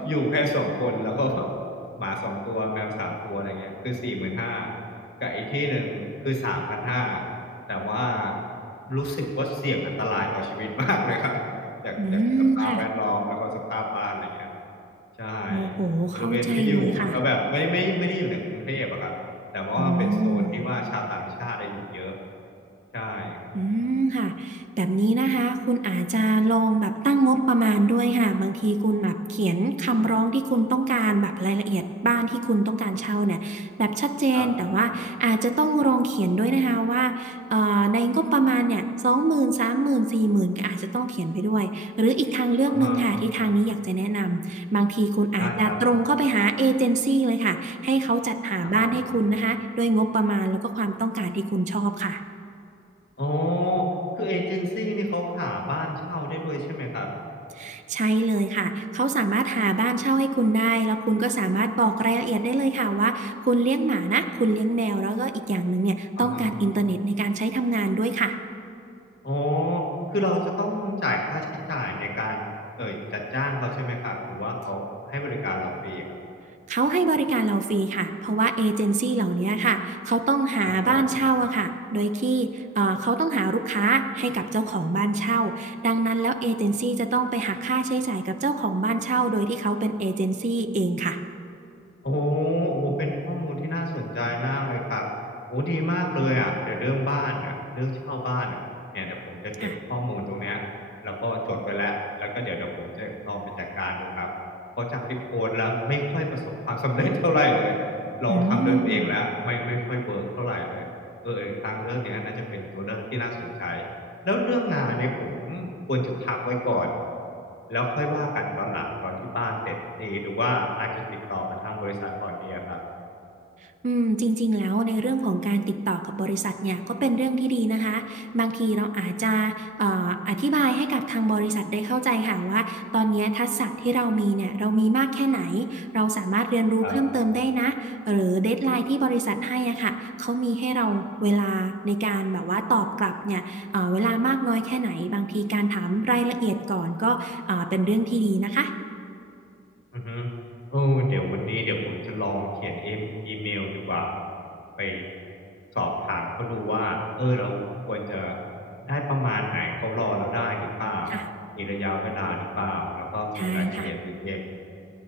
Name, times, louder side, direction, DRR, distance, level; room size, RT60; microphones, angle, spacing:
voice 1, 0.0-1.5 2.0-4.7 5.2-7.2 7.7-8.4 8.9-11.4 11.8-12.2 12.6-14.5 15.2-15.8 16.1-19.1 19.5-22.1 22.9-23.5 34.3-34.5 42.7-43.0 45.4-45.8 48.6-48.9 53.2-53.9 54.2-57.1 66.2-66.5 69.2-69.9 70.1-76.0 80.6-81.0 92.0-95.1 95.5-98.6 98.9-100.6 101.0-104.3 104.8-107.7 108.2-110.9 111.2-113.8 114.2-116.9 117.7-120.9 121.3-122.8 128.1-128.2 136.8-137.0 149.9-150.3 150.7-154.1 154.8-155.0 155.7-158.4 158.9-161.2 161.5-164.4, left 1 dB, 65° left, 1 dB, 1.8 m, -28 dB
voice 2, 12.0-12.8 15.5-17.2 19.8-20.7 23.5-52.2 57.6-68.4 76.7-91.2 99.6-99.8 108.3-109.1 123.8-148.7 161.1-161.2 163.4-163.9, right 2 dB, 45° right, 9 dB, 0.5 m, -24 dB
24.0 x 8.9 x 2.8 m, 2.6 s
head